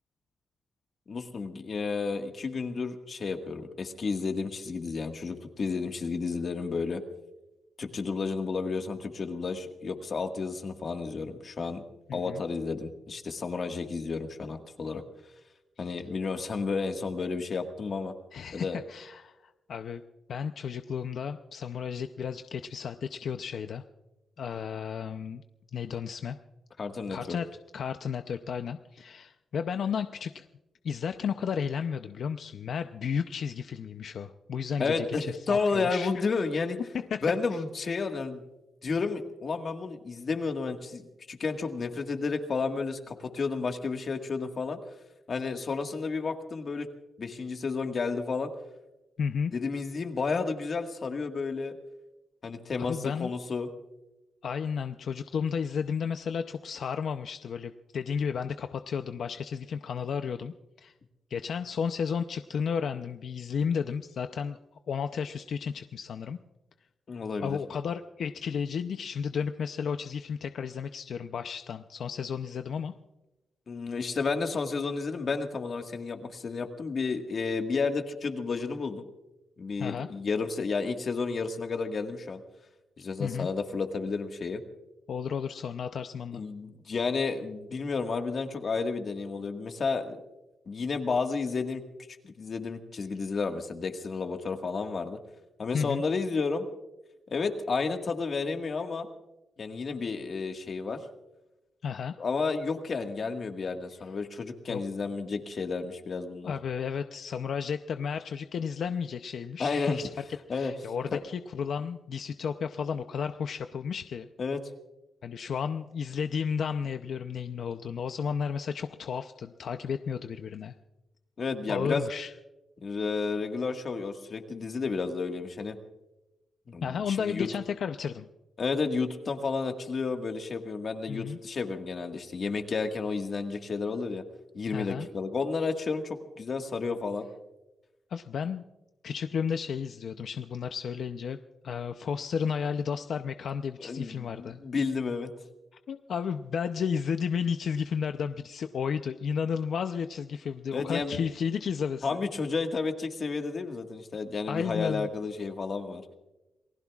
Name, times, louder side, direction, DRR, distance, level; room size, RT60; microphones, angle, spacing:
voice 1, 1.1-7.0 7.8-11.8 12.1-15.0 15.8-18.1 18.5-18.8 26.8-27.4 34.8-36.8 37.2-38.4 38.8-44.8 45.3-46.9 47.2-48.5 49.5-51.8 52.4-53.7 67.1-67.6 73.7-79.0 79.6-82.4 83.0-84.6 86.3-90.2 90.7-91.8 92.2-95.2 95.6-96.6 97.3-99.1 99.6-101.0 102.2-106.5 109.6-110.0 110.5-110.7 111.1-111.2 114.4-114.6 121.4-122.0 122.8-125.7 126.7-127.5 128.6-134.2 134.5-137.3 143.8-145.3 150.7-151.2 152.0-156.0, left 4 dB, 50° left, 4 dB, 1.7 m, -31 dB
voice 2, 12.1-12.4 15.8-16.0 18.3-20.0 20.3-23.8 24.4-25.4 25.7-26.4 27.1-27.5 27.7-30.5 30.8-36.1 37.1-37.2 49.2-49.5 52.8-53.3 54.4-60.5 60.8-60.9 61.3-64.6 64.9-66.4 67.4-72.9 79.8-80.1 83.2-83.5 85.1-86.4 95.7-96.0 101.8-102.1 104.7-104.8 106.4-110.1 110.5-114.3 115.2-120.7 121.7-122.3 126.8-128.3 131.1-131.4 134.7-135.1 138.1-138.6 139.0-141.4 141.6-144.6 145.9-152.2 154.5-155.1, left 6 dB, 70° left, 8 dB, 0.6 m, -33 dB
28.5 x 19.5 x 2.4 m, 0.99 s
wide cardioid pair, 115°, 0 cm